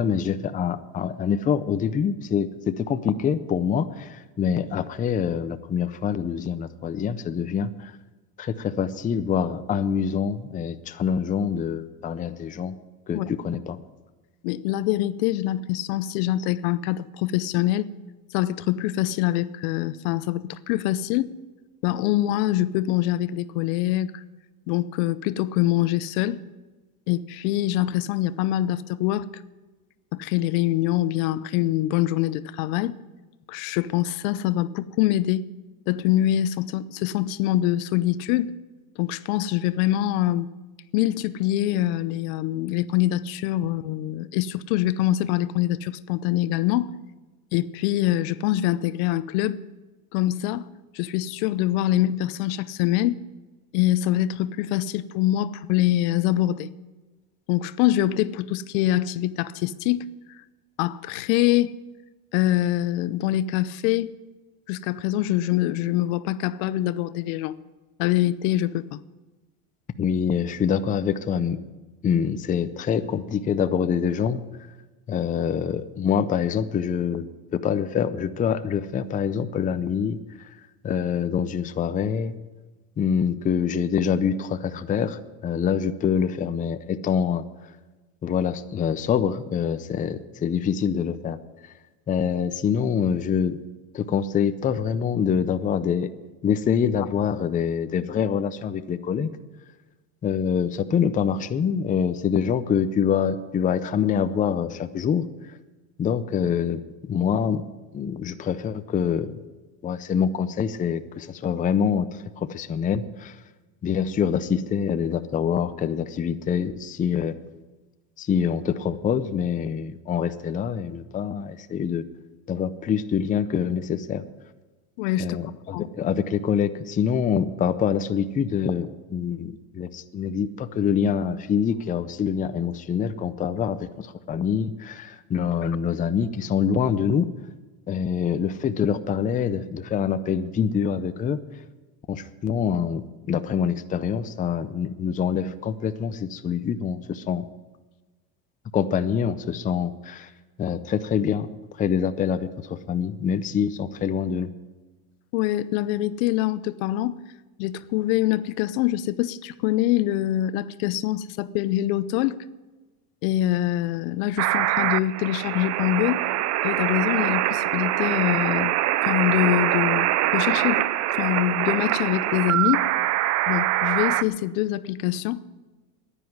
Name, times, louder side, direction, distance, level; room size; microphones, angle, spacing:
voice 1, 0.0-7.9 8.4-12.7 13.1-13.8 70.0-71.6 72.0-74.4 75.1-77.3 77.5-80.5 80.8-82.4 83.0-87.4 88.2-91.7 92.1-93.6 93.9-96.1 96.4-99.3 100.2-105.2 106.0-106.8 107.1-107.6 107.9-109.4 109.8-113.4 113.8-117.3 118.2-122.0 122.5-124.2 125.2-137.3 137.9-141.4 142.1-147.5 148.7-150.3 150.6-151.5 151.8-154.5, left 7 dB, 20° left, 0.5 m, -25 dB
voice 2, 14.4-17.9 18.3-21.3 21.8-24.2 24.7-26.4 27.1-29.3 30.1-32.9 33.5-35.5 35.9-38.5 39.0-40.5 40.9-46.9 47.5-49.6 50.1-50.7 50.9-53.2 53.7-56.7 57.5-60.1 60.8-61.7 62.3-64.1 64.7-67.5 68.0-69.0 125.0-125.4 125.7-125.9 155.3-157.2 157.6-162.4 163.2-166.2 166.6-168.8 169.0-170.9 171.1-172.9 173.5-175.4, left 14 dB, 70° left, 0.7 m, -24 dB
sound 1, 164.4-174.2, right 14 dB, 40° right, 0.5 m, -24 dB
10.5 x 10.0 x 9.6 m
supercardioid pair, 130°, 43 cm